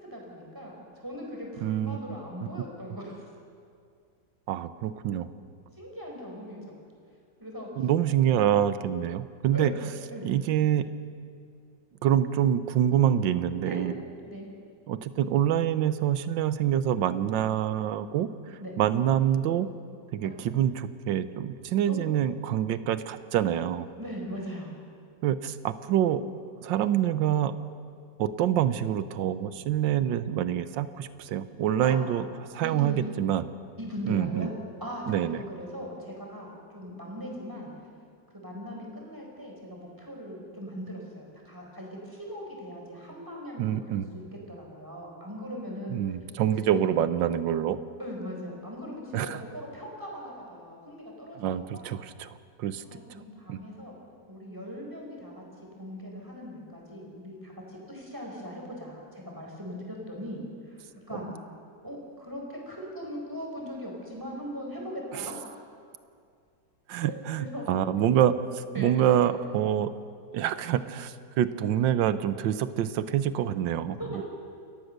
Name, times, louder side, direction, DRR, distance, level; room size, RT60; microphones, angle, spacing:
voice 1, 0.0-3.2 5.7-6.8 7.4-7.7 9.5-9.8 10.1-10.3 13.6-13.9 14.3-14.5 18.6-18.7 20.2-20.3 21.9-22.0 24.0-24.7 31.8-32.0 32.6-33.0 33.8-34.5 34.8-37.7 38.3-46.0 46.6-46.8 48.0-51.4 51.7-51.9 52.8-53.9 54.3-55.4 55.8-61.3 61.8-65.5 67.0-67.9 68.7-68.9 70.5-70.7 74.0-74.2, equal, 10° right, -1 dB, 4.7 m, -39 dB
voice 2, 1.6-2.0 4.5-5.3 7.8-9.7 10.2-10.8 12.0-13.9 14.9-18.3 18.8-19.7 20.1-23.9 25.2-26.2 26.6-27.5 28.2-33.4 34.1-34.5 35.1-35.4 43.6-44.2 45.9-47.8 49.1-49.4 51.4-52.8 53.5-53.6 66.9-69.9 70.3-74.2, right 10 dB, 85° right, 13 dB, 1.5 m, -26 dB
29.5 x 14.0 x 6.7 m, 2.3 s
omnidirectional pair, 2.0 m